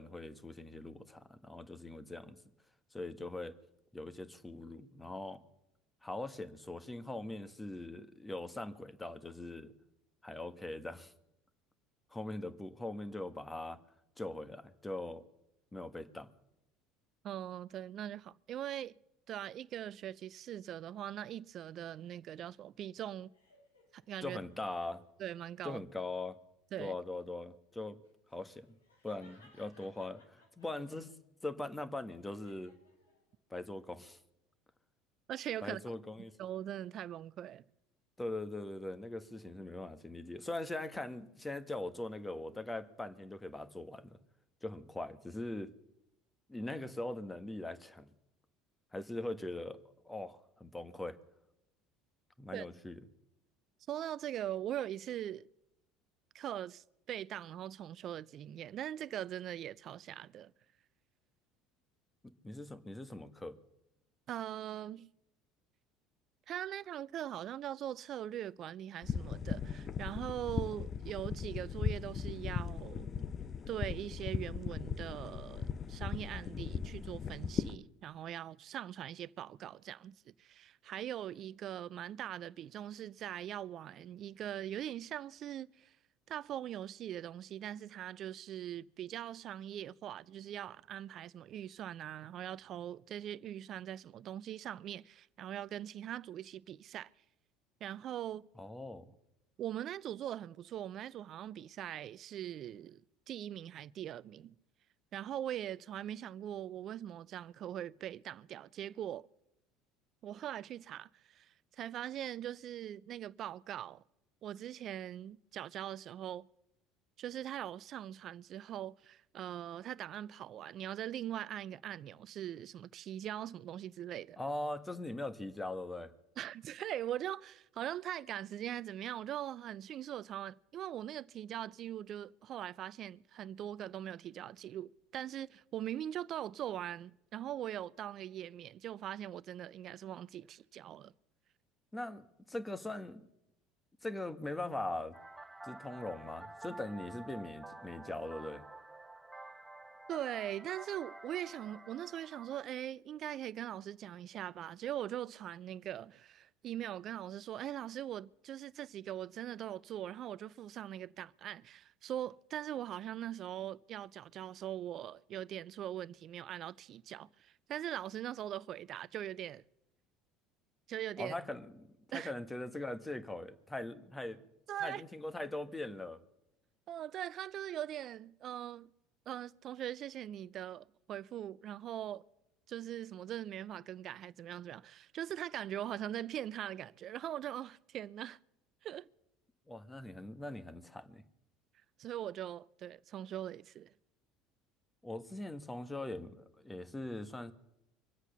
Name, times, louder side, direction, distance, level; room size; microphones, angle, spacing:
voice 1, 0.0-2.4 2.9-3.5 3.9-5.4 6.0-9.7 10.2-11.1 12.1-13.8 14.2-15.2 15.7-16.3 24.2-25.0 25.6-26.4 26.8-28.0 28.3-28.6 29.0-31.1 31.4-32.7 33.5-34.2 35.6-36.3 38.2-44.1 44.6-45.7 46.5-48.1 48.9-49.8 50.0-51.2 52.4-53.0 62.2-63.6 98.6-99.1 124.4-126.1 141.9-143.3 144.0-145.1 145.6-148.6 171.2-174.4 174.8-176.2 189.7-191.2 195.0-197.5, left 2 dB, 15° left, 1.4 m, -41 dB
voice 2, 17.2-18.9 19.3-23.3 23.9-24.4 25.2-25.8 26.7-27.0 35.3-35.8 36.4-37.6 52.5-52.7 53.9-55.5 56.3-60.5 64.3-65.1 66.5-73.1 73.7-85.9 86.3-97.1 97.8-98.5 99.6-103.0 103.3-104.5 105.1-109.3 110.2-114.0 114.4-116.5 117.2-124.4 126.4-141.1 150.1-169.6 170.9-171.3 172.1-172.3 174.7-175.0 176.9-178.9 179.3-182.2 182.7-188.4 188.8-189.1 192.0-193.9, right 11 dB, 50° right, 0.5 m, -41 dB
sound 1, 22.0-25.1 25.6-26.3 28.0-31.2 31.6-33.8, left 2 dB, 90° left, 2.3 m, -67 dB
sound 2, 69.0-77.8, left 6 dB, 35° left, 0.7 m, -38 dB
sound 3, 145.1-152.6, right 2 dB, 10° right, 1.0 m, -51 dB
24.0 x 8.1 x 6.8 m
hypercardioid pair, 70°, 0 cm